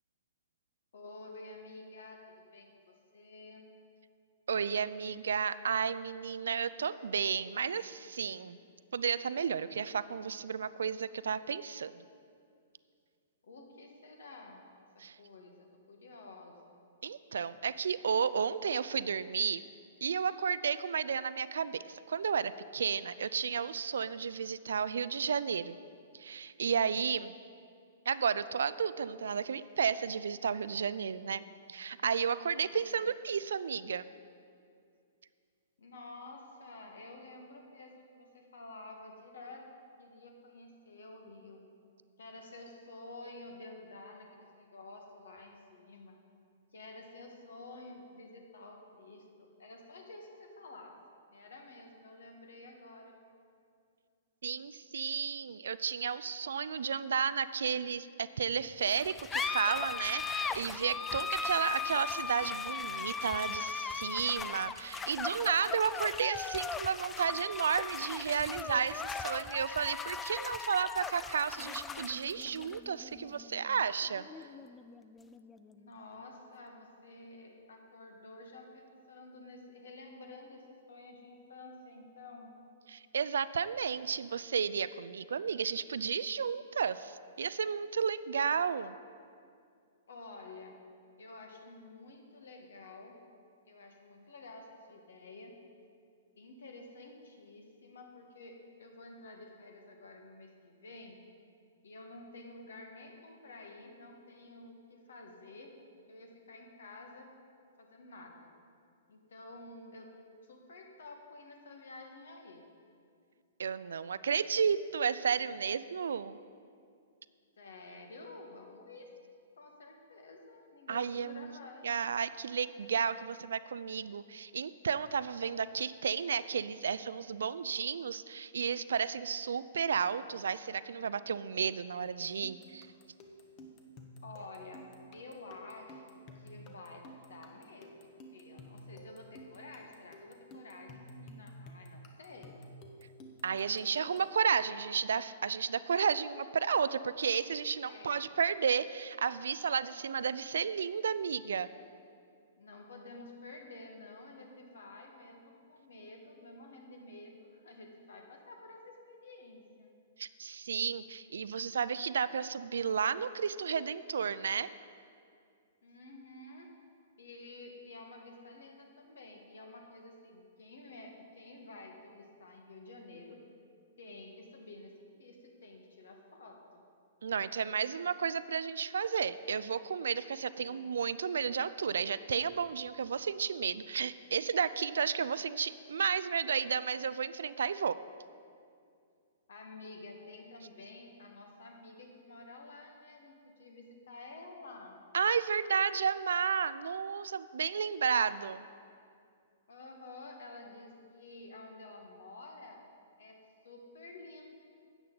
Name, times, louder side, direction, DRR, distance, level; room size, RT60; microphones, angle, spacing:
voice 1, 0.9-3.7 13.4-14.6 15.2-16.8 32.6-33.1 35.8-39.6 40.0-41.6 42.2-46.2 46.7-50.9 51.3-53.1 61.2-61.4 61.9-62.0 75.7-82.5 90.1-90.8 91.2-93.2 93.7-95.5 96.4-101.2 101.8-105.7 106.1-107.3 107.8-108.5 109.1-110.1 110.4-112.6 117.6-119.1 119.6-121.9 134.2-142.6 147.9-148.3 152.6-159.9 165.8-166.7 167.2-173.4 174.0-174.9 175.2-176.8 180.6-180.9 189.5-195.0 199.7-202.8 203.2-204.6, left 2 dB, 65° left, 3 dB, 1.6 m, -51 dB
voice 2, 4.5-8.6 8.9-12.0 15.0-15.2 17.0-19.6 20.0-25.8 26.1-27.3 28.1-31.4 31.7-34.0 54.4-74.3 82.9-89.0 113.6-116.4 120.9-121.6 121.8-132.9 143.4-151.7 160.2-164.7 177.2-188.0 195.1-198.6, right 6 dB, 65° right, 16 dB, 0.3 m, -32 dB
sound 1, 58.9-75.9, left 5 dB, 15° left, 0.3 m, -38 dB
sound 2, 132.0-144.4, equal, 35° left, 1.1 m, -52 dB
13.0 x 8.6 x 4.0 m, 2.3 s
figure-of-eight pair, 115°, 0 cm